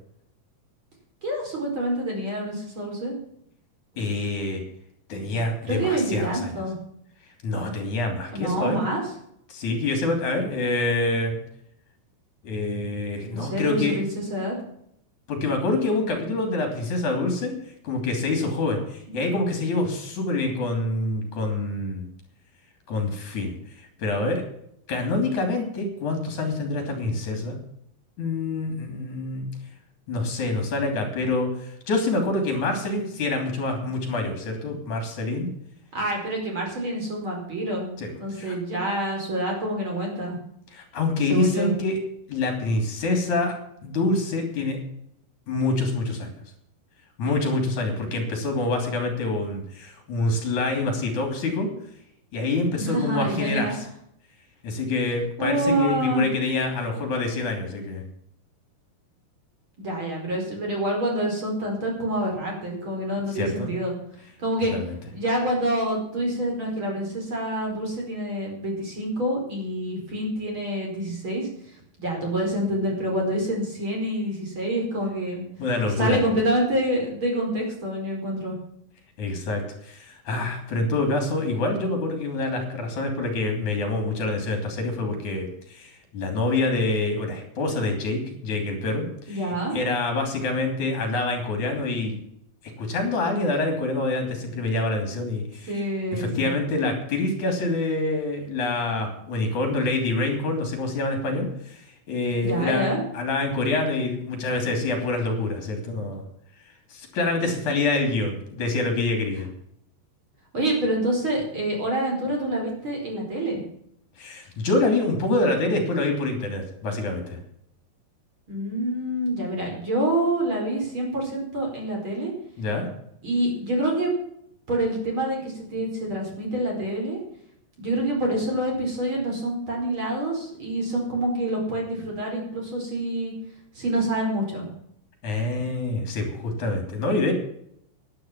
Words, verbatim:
¿Qué edad supuestamente tenía la princesa Dulce? Eh, tenía Creo que demasiados años. veintitantos. No, tenía más que eso, No, ¿eh? más. Sí, que yo sepa, a ver, eh, eh, ¿En no, creo serio su que, princesa edad? porque me acuerdo que hubo un capítulo de la princesa Dulce, como que se hizo joven, y ahí como que se llevó súper bien con, con, con Finn. Pero a ver, canónicamente, ¿cuántos años tendrá esta princesa? Mm, no sé, no sale acá, pero yo sí me acuerdo que Marceline sí era mucho más, mucho mayor, ¿cierto? Marceline, Ay, pero es que Marceline es un vampiro. sí. Entonces ya su edad como que no cuenta, Aunque según dicen yo. que la princesa Dulce tiene muchos, muchos años. Muchos, muchos años, porque empezó como básicamente un, un slime así tóxico y ahí empezó como a Ay, ya generarse. era. Así que parece que vi por ahí que Oh. tenía a lo mejor más de cien años, así que... Ya, ya, pero, es- pero igual cuando son tantos es como aberrante, como que no, no tiene ¿Cierto? sentido. Como que Totalmente. ya cuando tú dices, no, es que la princesa Dulce tiene veinticinco y Finn tiene dieciséis, ya, tú puedes entender, pero cuando dicen cien y dieciséis es como que Una sale locura. completamente de, de contexto, yo encuentro. Exacto. Ah, pero en todo caso, igual yo me acuerdo que una de las razones por las que me llamó mucho la atención esta serie fue porque la novia de, o la esposa de Jake, Jake el perro, Ya. era básicamente, hablaba en coreano y escuchando a alguien hablar en coreano obviamente siempre me llama la atención y Sí, sí. efectivamente la actriz que hace de la unicornio, Lady Raincorn, no sé cómo se llama en español, eh, Ya, era, ya. hablaba en coreano y muchas veces decía puras locuras, ¿cierto? No, claramente se salía del guión, decía lo que ella quería. Oye, pero entonces, eh, Hora de Aventura tú la viste en la tele. Yo la vi un poco de la tele y después la vi por internet, básicamente. Mm, ya, mira, yo la vi cien por ciento en la tele. ¿Ya? Y yo creo que por el tema de que se, te- se transmite en la tele, yo creo que por eso los episodios no son tan hilados y son como que los puedes disfrutar incluso si, si no saben mucho. Eh, sí, justamente. No, y de,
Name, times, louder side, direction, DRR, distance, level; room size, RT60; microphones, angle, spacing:
voice 1, 1.2-3.1 5.7-6.8 8.3-9.0 13.3-14.6 19.1-19.2 35.9-40.4 41.3-41.7 52.8-53.8 55.4-56.3 59.8-64.0 64.4-64.7 65.1-71.5 72.0-75.5 76.0-78.6 89.3-89.8 95.7-96.5 102.4-103.0 110.5-113.6 118.5-122.3 123.2-124.1 124.7-127.2 127.8-133.3 133.8-134.7, right 1 dB, 30° right, 0 dB, 5.3 m, -27 dB
voice 2, 4.0-4.6 5.1-6.5 7.4-8.8 9.5-11.4 12.4-14.0 15.3-17.6 17.8-22.1 22.9-24.4 24.9-27.6 28.2-29.5 30.1-35.5 38.0-38.6 40.7-42.0 42.3-43.6 43.8-44.8 45.5-46.3 47.2-51.7 52.3-53.8 54.6-58.0 63.3-63.7 64.7-65.0 75.6-76.2 79.2-92.2 92.8-95.8 96.1-102.9 103.1-106.3 106.9-109.5 114.2-117.4 122.6-122.9 135.2-137.3, left 2 dB, 50° left, 4 dB, 4.2 m, -26 dB
11.5 x 10.5 x 7.4 m, 0.72 s
omnidirectional pair, 4.7 m